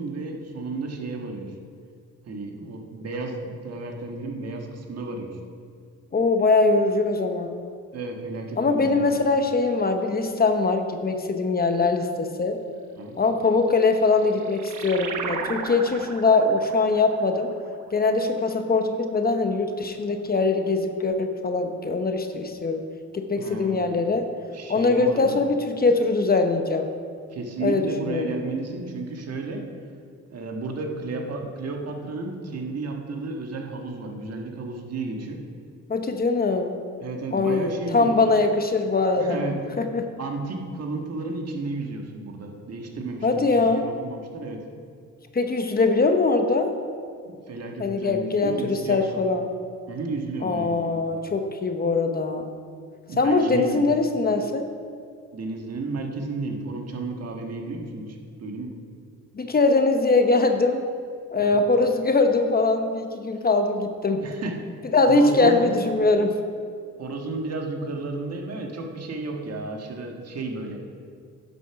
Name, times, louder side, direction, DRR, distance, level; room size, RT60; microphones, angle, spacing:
voice 1, 0.0-1.5 2.2-5.4 7.9-9.2 13.0-13.2 23.4-24.0 24.5-25.4 27.3-29.6 30.3-35.4 37.0-38.2 39.2-39.6 40.2-44.6 47.2-49.2 49.9-51.0 53.1-53.9 55.3-58.7 61.4-61.6 64.2-64.5 65.1-65.8 67.0-70.8, right 3 dB, 55° right, 2 dB, 1.7 m, -33 dB
voice 2, 6.1-7.5 8.6-12.6 13.2-17.5 17.9-22.8 23.1-24.3 24.7-26.9 27.6-28.3 35.9-36.7 37.3-39.4 39.8-40.1 43.2-43.8 45.3-46.7 47.8-49.5 50.4-52.5 53.2-54.7 59.3-60.8 61.3-64.2 64.9-66.3, left 3 dB, 30° left, 6 dB, 0.9 m, -22 dB
sound 1, 13.8-18.8, right 6 dB, 75° right, 1.1 m, -36 dB
10.5 x 7.1 x 5.8 m, 2.2 s
cardioid pair, 90°, 30 cm